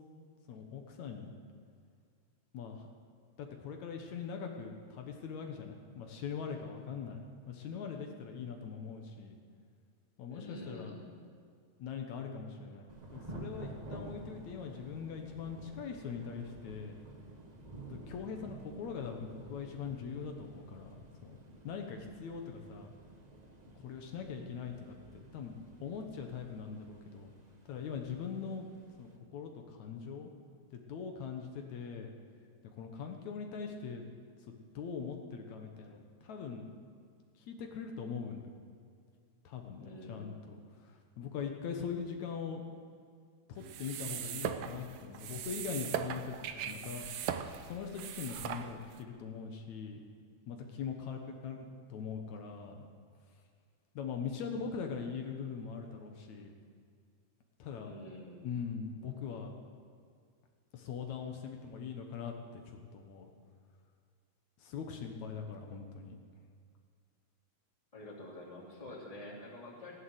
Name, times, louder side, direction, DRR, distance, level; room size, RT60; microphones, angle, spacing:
voice 1, 0.5-1.3 2.5-2.9 3.4-7.2 7.5-9.4 10.2-11.0 11.8-17.0 17.9-21.4 21.6-22.9 23.8-25.5 25.8-27.3 27.7-28.7 29.0-30.3 30.7-32.1 32.7-34.1 34.4-36.7 37.4-38.4 39.4-42.6 43.5-47.1 47.7-50.0 50.5-52.8 54.0-56.5 57.6-57.9 58.4-59.5 60.7-63.3 64.6-66.2, left 6 dB, 75° left, 3 dB, 2.5 m, -42 dB
voice 2, 10.3-11.1 39.8-40.3 57.7-58.4 67.9-70.0, left 1 dB, 10° left, -3 dB, 2.7 m, -48 dB
Thunder / Rain, 12.9-29.1, right 2 dB, 55° right, 0.4 m, -51 dB
sound 1, 43.6-49.0, right 9 dB, 75° right, 1.2 m, -39 dB
16.0 x 11.0 x 7.9 m, 2.1 s
omnidirectional pair, 3.3 m